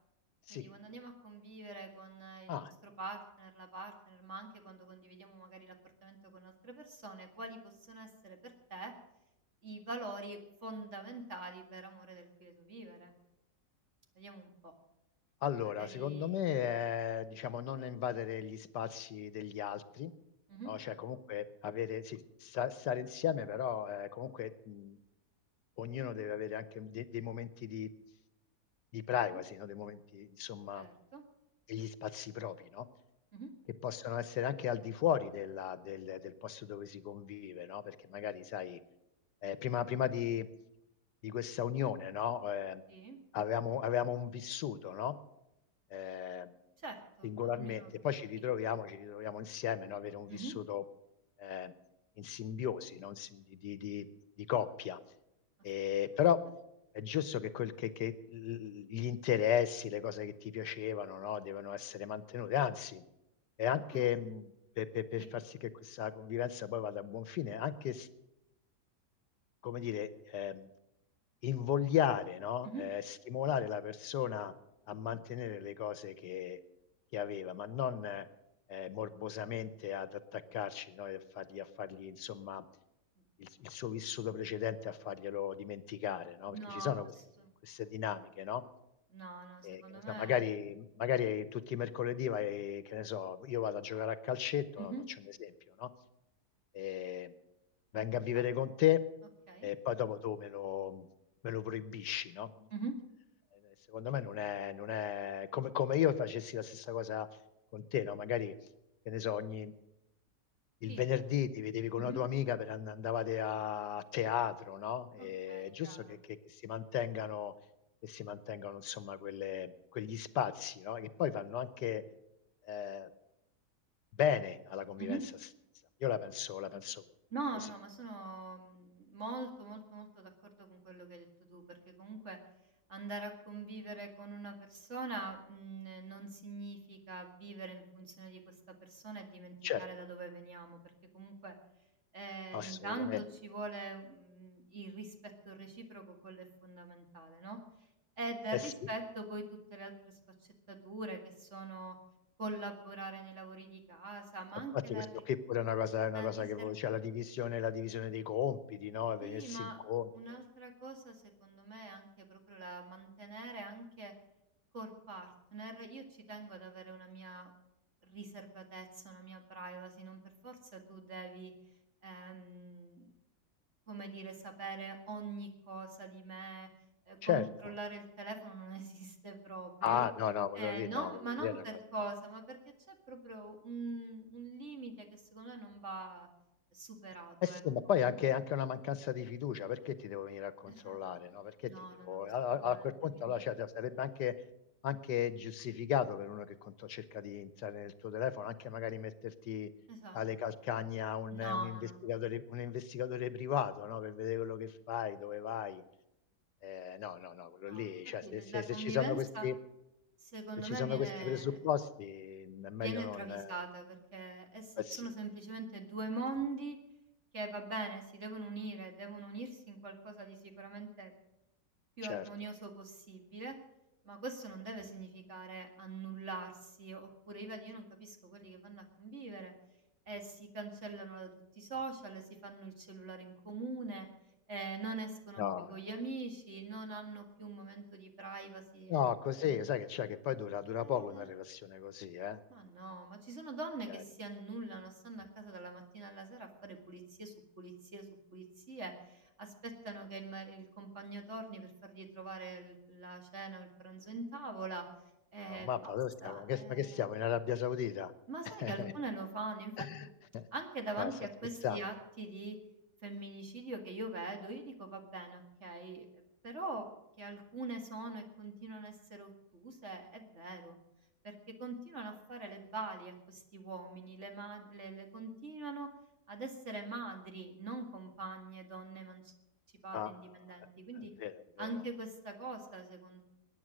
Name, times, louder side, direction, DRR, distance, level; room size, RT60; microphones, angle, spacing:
voice 1, 0.5-5.8 6.0-8.9 9.6-13.1 14.2-14.7 15.6-16.8 20.5-20.7 29.3-29.4 30.7-31.2 33.3-33.5 42.9-43.2 46.8-47.9 50.3-50.6 63.9-64.1 65.2-65.3 72.6-72.9 86.5-86.9 87.4-87.5 89.1-90.4 94.8-95.0 98.3-98.5 99.5-99.7 102.7-103.0 110.9-111.0 112.0-112.2 115.2-116.2 125.0-125.2 127.3-130.3 130.6-132.4 132.9-140.8 141.1-141.5 142.1-147.6 148.2-149.5 149.7-150.2 150.7-152.0 152.4-155.2 156.1-156.7 159.2-159.8 160.2-164.1 164.7-167.5 168.0-171.5 172.0-173.1 173.9-176.7 177.1-180.0 180.6-182.6 182.9-186.3 186.7-187.6 188.1-188.2 190.7-191.0 191.7-192.3 192.6-193.4 199.9-200.2 201.3-202.0 207.6-207.9 208.2-209.5 210.2-211.6 212.8-216.8 217.3-221.1 222.0-223.6 224.0-229.5 230.1-234.1 234.5-235.4 235.7-239.0 239.4-239.6 240.8-241.3 242.5-254.9 255.3-255.9 256.2-257.1 258.3-259.7 260.0-260.1 260.5-262.6 263.0-266.0 266.4-266.9 267.2-270.8 271.2-271.3 271.6-275.9 276.3-279.3 279.8-281.1 281.6-283.2, right 3 dB, 45° right, 4 dB, 2.3 m, -44 dB
voice 2, 15.4-20.1 20.7-25.0 25.8-27.9 28.9-30.9 31.7-32.9 33.8-38.8 39.4-40.5 41.2-42.8 43.3-45.2 45.9-46.6 47.2-50.8 51.4-51.7 52.2-54.1 54.5-55.0 55.6-56.4 56.9-63.0 63.6-68.1 69.6-70.7 71.4-74.5 74.9-76.6 77.1-78.3 78.7-82.6 83.4-87.1 87.6-88.6 89.6-94.9 95.4-95.5 95.8-95.9 96.7-97.3 97.9-99.0 99.6-101.1 101.4-102.7 103.6-107.3 107.7-108.5 109.1-109.7 110.8-116.2 116.4-117.5 118.0-122.0 122.6-123.1 124.2-125.2 126.0-127.0 139.6-139.8 142.5-143.2 148.5-148.6 154.6-160.4 177.2-177.4 179.8-181.1 181.4-181.6 187.4-194.3 194.8-199.7 200.1-205.8 206.6-209.5 210.6-213.6 214.8-215.0 222.1-222.2 235.4-235.8 238.9-242.4 243.9-244.0 255.5-258.1 258.5-258.9 259.8-260.1 260.3-260.5 261.0-261.1 261.6-261.8 279.9-280.1 281.2-281.7, left 10 dB, 85° left, 15 dB, 1.4 m, -36 dB
21.5 x 9.5 x 6.3 m, 0.88 s
omnidirectional pair, 1.8 m